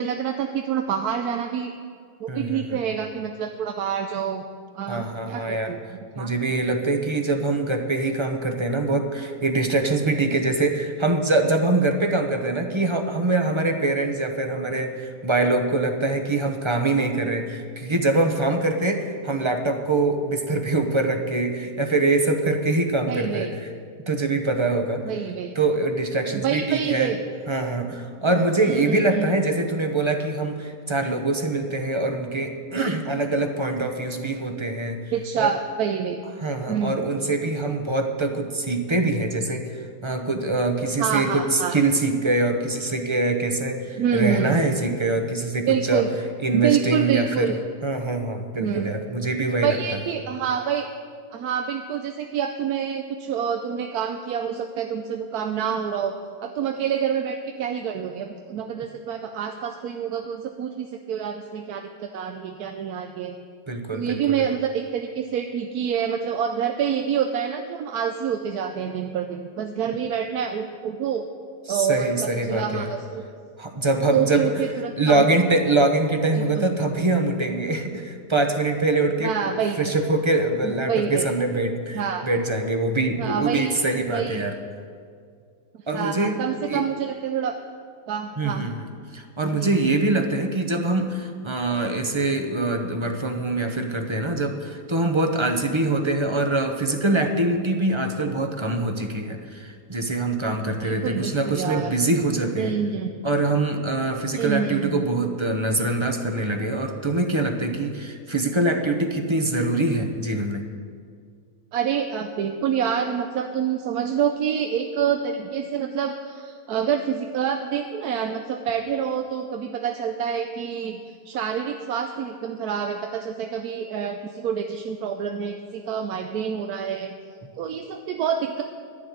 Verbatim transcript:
लग रहा था कि थोड़ा बाहर जाना भी वो हुँ, भी हुँ, ठीक हुँ। रहेगा कि मतलब थोड़ा बाहर जाओ अ, हाँ, हाँ, क्या हाँ कहते यार। हैं मुझे भी ये लगता है कि जब हम घर पे ही काम करते हैं ना बहुत ये डिस्ट्रैक्शंस भी ठीक है जैसे हम ज, जब हम घर पे काम करते हैं ना कि हम हमें हमारे पेरेंट्स या फिर हमारे भाई लोग को लगता है कि हम काम ही नहीं कर रहे क्योंकि जब हम काम करते हैं हम लैपटॉप को बिस्तर पे ऊपर रख के या फिर ये सब करके ही काम वही करते हैं वही तुझे भी पता होगा वही वही तो डिस्ट्रैक्शंस भी वही ठीक वही है। वही हाँ हाँ। और मुझे ये हम्म भी लगता हम्म है जैसे तूने बोला कि हम चार लोगों से मिलते हैं और उनके अलग अलग पॉइंट ऑफ व्यूज भी होते हैं अच्छा और वही वही हाँ हाँ और हम्म उनसे भी हम बहुत कुछ सीखते भी हैं जैसे अ, कुछ अ, किसी हाँ से हाँ कुछ हाँ स्किल सीख गए और किसी से के, कैसे हम्म रहना हम्म है सीख गए और किसी से कुछ बिल्कुल बिल्कुल इन्वेस्टिंग या फिर बिल्कुल हाँ हाँ हाँ बिल्कुल हम्म यार मुझे भी वही वही है लगता है। कि हाँ वही हाँ बिल्कुल जैसे कि अब तुम्हें कुछ अ, तुमने काम किया हो सकता है तुमसे वो काम ना हो रहा हो अब तुम अकेले घर में बैठ के क्या ही कर लोगे अब मतलब जैसे तुम्हारे आस पास कोई होगा तो उनसे पूछ भी सकते हो यार इसमें क्या दिक्कत आ रही है क्या नहीं आ रही है बिल्कुल तो ये भी बिल्कुल। मैं मतलब एक तरीके से ठीक ही है मतलब और घर पे ये भी होता है ना कि हम आलसी होते जाते हैं दिन पर दिन बस घर में ही बैठना है उठ उठो और सही पता सही चला बात है। हाँ बस हाँ, जब हम सो के जब उठे तुरंत काम लॉगिन करो लॉगिन के टाइम होगा तो बिल्कुल तभी हम उठेंगे पाँच मिनट पहले उठ के हाँ वही फ्रेश अप होके लैपटॉप वही के वही सामने बैठ हाँ बैठ जाएंगे वो भी हाँ वो भी एक वही सही बात है वही यार। और हाँ मुझे हाँ कम से कम मुझे लगता है थोड़ा हाँ हम्म हाँ हम्म। और मुझे ये भी लगता है कि जब हम अ, ऐसे वर्क फ्रॉम होम या फिर करते हैं ना जब तो हम बहुत आलसी भी होते हैं और फिजिकल एक्टिविटी भी आजकल बहुत कम हो चुकी है। जैसे हम काम करते रहते बिल्कुल हैं कुछ ना बिल्कुल कुछ में यार बिजी हो जाते हैं हम्म हम्म और हम फिजिकल हम्म एक्टिविटी हम्म को बहुत नज़रअंदाज करने लगे हैं। और तुम्हें क्या लगता है कि फिजिकल एक्टिविटी कितनी ज़रूरी है जीवन में? अरे अ, बिल्कुल यार मतलब तुम समझ लो कि एक तरीके से मतलब अगर फिजिकल आप देखो ना यार मतलब बैठे रहो तो कभी पता चलता है कि शारीरिक स्वास्थ्य एकदम खराब है पता चलता है कभी अ, किसी को डाइजेशन प्रॉब्लम है किसी का माइग्रेन हो रहा है तो ये सब भी बहुत दिक्कत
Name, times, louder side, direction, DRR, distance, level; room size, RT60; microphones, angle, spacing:
voice 1, 0.0-1.7 2.2-4.4 4.7-5.8 6.1-6.3 23.1-23.5 25.0-25.5 26.3-27.2 28.7-29.2 35.1-36.2 36.7-37.0 41.0-41.8 44.0-44.6 45.7-46.1 46.5-47.6 48.6-49.0 49.6-50.9 51.3-56.1 56.4-63.3 63.9-71.3 71.7-73.2 74.1-75.5 76.4-76.6 79.2-79.8 80.6-81.3 81.9-82.3 83.2-83.8 84.1-84.4 85.9-87.6 88.1-88.7 89.5-89.7 100.8-101.9 102.6-103.1 104.4-105.1 111.7-121.0 121.3-127.1 127.6-128.6, right 8 dB, 90° right, 5 dB, 1.2 m, -27 dB
voice 2, 2.3-2.8 4.9-5.8 6.2-23.7 24.1-25.0 25.5-27.1 27.5-35.5 36.4-46.0 46.4-47.6 47.8-50.0 63.7-64.4 71.7-72.9 73.6-74.5 75.0-79.4 79.8-84.5 85.9-86.4 86.7-86.9 88.4-102.8 103.2-110.6, right 2 dB, 25° right, 5 dB, 0.8 m, -24 dB
12.0 x 7.3 x 9.4 m, 2.2 s
omnidirectional pair, 1.6 m